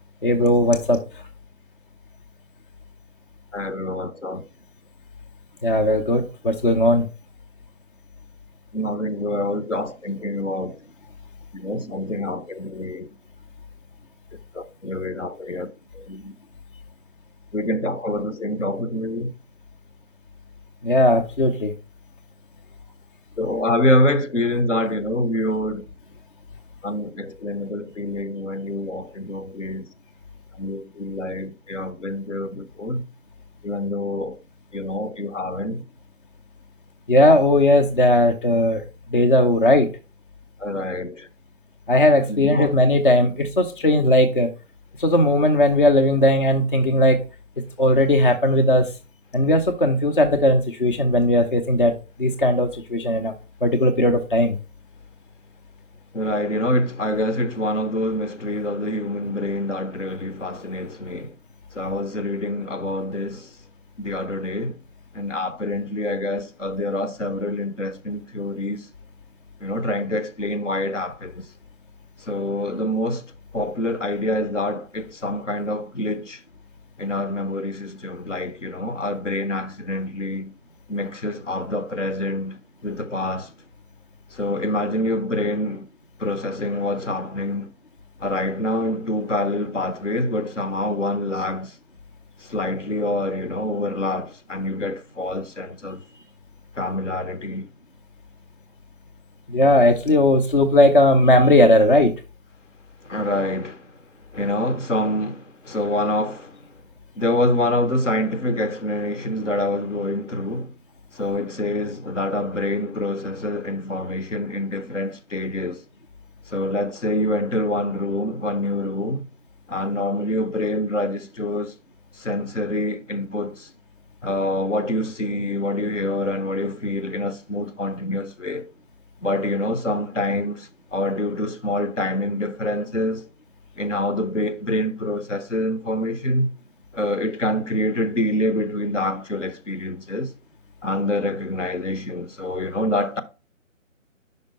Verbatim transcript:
Hey bro, what's up? I don't know what's up. Yeah, well, good. What's going on? Nothing, bro. I was just thinking about, you know, something happened to me this year, half a year. We can talk about the same topic maybe. Yeah, absolutely. So, have you ever experienced that, you know, weird, unexplainable feeling when you walk into a place and you feel like you have been there before, even though, you know, you haven't? Yeah, oh yes, that uh, deja vu, right? Right. I have You experienced it know, many times. It's so strange. Like, uh, it was a moment when we are living there and thinking like it's already happened with us, and we are so confused at the current situation when we are facing that this kind of situation in a particular period of time. right. You know, it's, I guess it's one of those mysteries of the human brain that really fascinates me. So I was reading about this the other day, and apparently, I guess uh, there are several interesting theories, you know, trying to explain why it happens. So the most popular idea is that it's some kind of glitch in our memory system, like, you know, our brain accidentally mixes up the present with the past. So imagine your brain processing what's happening right now in two parallel pathways, but somehow one lags slightly or you know overlaps, and you get false sense of familiarity. Yeah, actually, oh, it's look like a memory error, right? Right. You know, some so one of there was one of the scientific explanations that I was going through. So it says that our brain processes information in different stages. So let's say you enter one room, one new room, and normally your brain registers sensory inputs, uh, what you see, what you hear, and what you feel in a smooth, continuous way. But you know, sometimes, or due to small timing differences in how the ba- brain processes information, uh, it can create a delay between the actual experiences and the recognition. So, you know, that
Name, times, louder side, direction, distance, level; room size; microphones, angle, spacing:
voice 1, 0.2-1.0 5.6-7.1 20.8-21.7 37.1-38.8 39.1-39.9 41.9-44.5 45.0-47.2 47.8-48.8 49.3-51.9 52.2-53.3 53.6-54.6 99.5-102.1, left 1 dB, 40° left, 0.6 m, -17 dB
voice 2, 3.5-4.5 8.7-10.8 11.5-13.1 14.5-16.3 17.5-19.3 23.4-25.8 26.8-29.9 30.6-33.0 33.6-34.4 34.7-35.8 40.6-41.3 42.3-42.7 56.1-61.3 61.7-63.5 64.0-64.8 65.1-68.9 69.6-71.5 72.2-73.2 73.5-76.4 77.0-80.5 80.9-83.5 84.3-85.9 86.2-87.7 88.2-91.7 92.4-96.0 96.8-97.7 103.0-103.9 104.3-106.6 107.2-110.7 111.1-115.8 116.5-119.2 119.7-121.7 122.2-123.7 124.2-128.7 129.2-133.3 133.8-136.5 136.9-140.3 140.8-143.2, left 1 dB, 65° left, 1.0 m, -26 dB
5.4 x 5.0 x 5.0 m
figure-of-eight pair, 155°, 40 cm